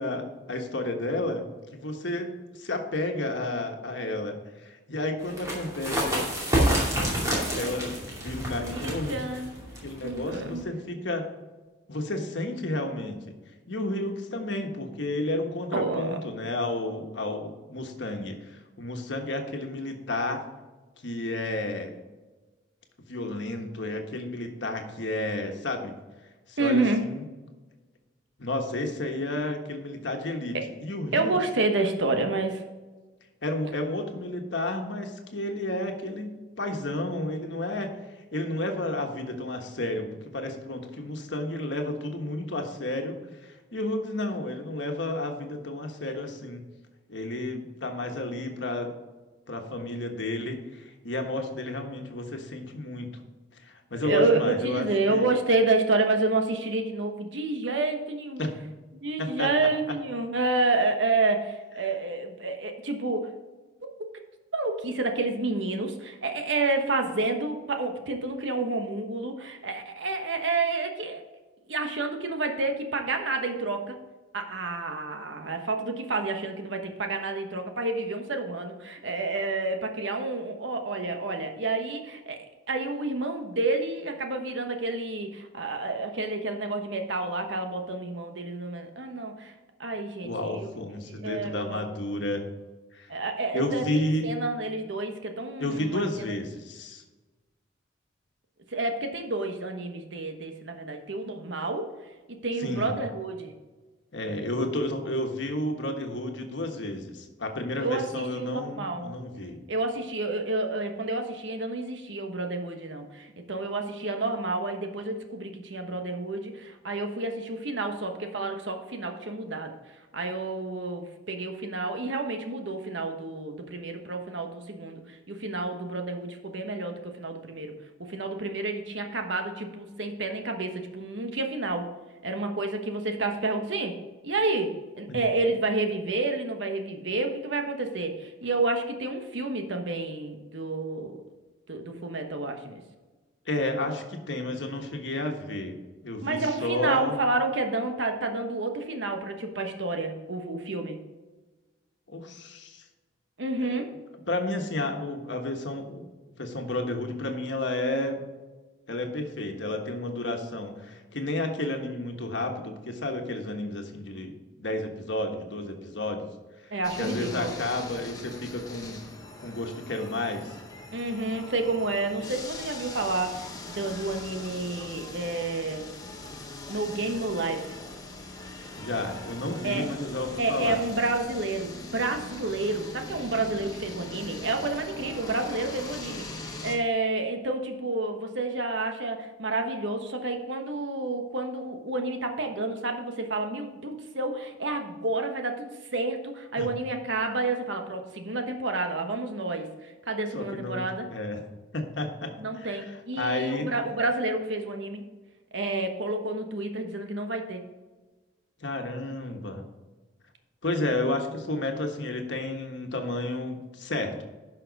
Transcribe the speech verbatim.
a, a história dela que você se apega a, a ela. E aí quando acontece ela vive naquilo, aquele negócio, você fica, você sente realmente. E o Hughes também, porque ele era um contraponto, né, ao, ao Mustang. O Mustang é aquele militar que é violento, é aquele militar que é, sabe, você olha Uhum. assim, nossa, esse aí é aquele militar de elite. E o Eu Hughes gostei da história, mas. era um, é um outro militar, mas que ele é aquele paizão, ele não é, ele não leva a vida tão a sério, porque parece pronto que o Mustang ele leva tudo muito a sério, e o Hughes não, ele não leva a vida tão a sério assim. Ele tá mais ali para para a família dele, e a morte dele realmente você sente muito. Mas eu Eu, gosto eu vou mais, te eu acho dizer, eu que gostei da história, mas eu não assistiria de novo de jeito nenhum. De jeito nenhum. É, é, é, é, é, é, tipo, o- o- que maluquice daqueles meninos é, é, é, fazendo, pa- ou tentando criar um homúnculo, é, é, é, é, é que- e achando que não vai ter que pagar nada em troca. A, a- a falta do que fazer, achando que não vai ter que pagar nada em troca para reviver um ser humano, é, para criar um. Ó, olha, olha, e aí. é, Aí o irmão dele acaba virando aquele, ah, aquele, aquele negócio de metal lá, acaba botando o irmão dele no. Ah, não. Ai, o gente, eu. Alphonse dentro da É, armadura. é, é, Eu essa essa vi, cena deles dois que é tão. eu vi Uma duas cena. vezes. É porque tem dois animes de- desse, na verdade. Tem o normal e tem o Sim. Brotherhood. É, eu, tô- eu vi o Brotherhood duas vezes. A primeira Eu versão eu assisti o não, eu normal. não vi. Eu assisti, eu, eu- eu- quando eu assisti ainda não existia o Brotherhood, não. Então eu assisti a normal, aí depois eu descobri que tinha Brotherhood, aí eu fui assistir o final só, porque falaram que só o final que tinha mudado. Aí eu peguei o final e realmente mudou o final do, do primeiro para o final do segundo. E o final do Brotherhood ficou bem melhor do que o final do primeiro. O final do primeiro ele tinha acabado, tipo, sem pé nem cabeça, tipo, não tinha final. Era uma coisa que você ficava se perguntando, sim, e aí? É, ele vai reviver, ele não vai reviver, o que que vai acontecer? E eu acho que tem um filme também do, do, do Fullmetal Alchemist. É, acho que tem, mas eu não cheguei a ver. Eu vi Mas é um final, só. falaram que é dando, tá, tá dando outro final pra, tipo, a história, o, o filme. Oxi. Uhum. Pra mim, assim, a, o- a versão, versão Brotherhood, pra mim, ela é, ela é perfeita. Ela tem uma duração que nem aquele anime muito rápido, porque sabe aqueles animes assim de dez episódios, de doze episódios, É, acho que às vezes horrível. acaba e você fica com, com gosto de quero mais. Uhum, sei como é. Não sei se você já viu falar do, do anime é, No Game No Life. Já, eu não vi, mas É, eu já ouvi é, é um falar. brasileiro. Brasileiro. Sabe que é um brasileiro que fez um anime? É uma coisa mais incrível. Um brasileiro fez um anime. É, então, tipo, você já acha maravilhoso, só que aí quando, quando o anime tá pegando, sabe? Você fala, meu Deus do céu, é agora, vai dar tudo certo. Aí o anime acaba e aí você fala, pronto, segunda temporada, lá vamos nós. Cadê a Só segunda que não. temporada? É. Não tem. E o, bra- o Aí, brasileiro que fez o anime é, colocou no Twitter dizendo que não vai ter. caramba. Pois é, eu acho que o Fullmetal, assim, ele tem um tamanho certo.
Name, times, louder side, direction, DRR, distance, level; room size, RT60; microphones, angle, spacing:
voice 1, 0.0-1.4 1.8-2.3 2.5-6.4 7.6-9.2 9.8-11.3 11.9-13.2 13.7-20.4 21.0-21.9 23.1-25.9 26.5-27.2 28.4-31.4 33.4-37.9 38.3-43.2 43.4-46.6 47.1-48.9 49.5-53.1 53.6-55.3 58.4-58.6 59.2-59.5 90.2-92.4 92.9-93.1 93.5-94.3 95.6-97.0 102.6-103.0 104.1-109.6 135.1-135.2 143.5-145.8 146.0-147.2 152.1-152.8 153.6-153.8 154.3-156.1 156.4-158.2 158.9-166.3 166.6-166.7 167.0-169.0 169.4-170.6 178.8-180.8 196.6-196.7 200.3-201.4 201.7-203.7 208.6-209.6 210.6-214.2, left 1 dB, 75° left, 4 dB, 1.3 m, -31 dB
Pushing some gravel off a small hill, 5.2-10.6, equal, 15° right, 2.4 m, -28 dB
voice 2, 8.5-9.5 10.0-10.6 15.7-16.2 26.6-27.1 28.8-28.9 30.5-30.6 31.1-32.6 54.0-58.4 59.0-63.3 63.8-63.9 64.5-71.2 71.7-74.0 74.3-82.4 82.7-89.5 89.8-90.7 91.0-91.8 93.1-96.0 98.7-101.9 102.4-103.5 107.8-109.1 109.7-119.7 120.1-127.7 128.0-131.9 132.2-134.0 134.2-141.2 141.7-142.8 146.2-151.0 153.4-154.0 166.7-167.5 170.9-175.9 176.7-177.7 179.6-179.8 180.4-201.1 202.4-205.0 205.5-207.6 211.2-211.3, right 2 dB, 75° right, 5 dB, 1.2 m, -29 dB
sound 1, 166.8-186.8, left 2 dB, 20° left, 1.0 m, -41 dB
11.0 x 5.7 x 4.1 m, 1.2 s
head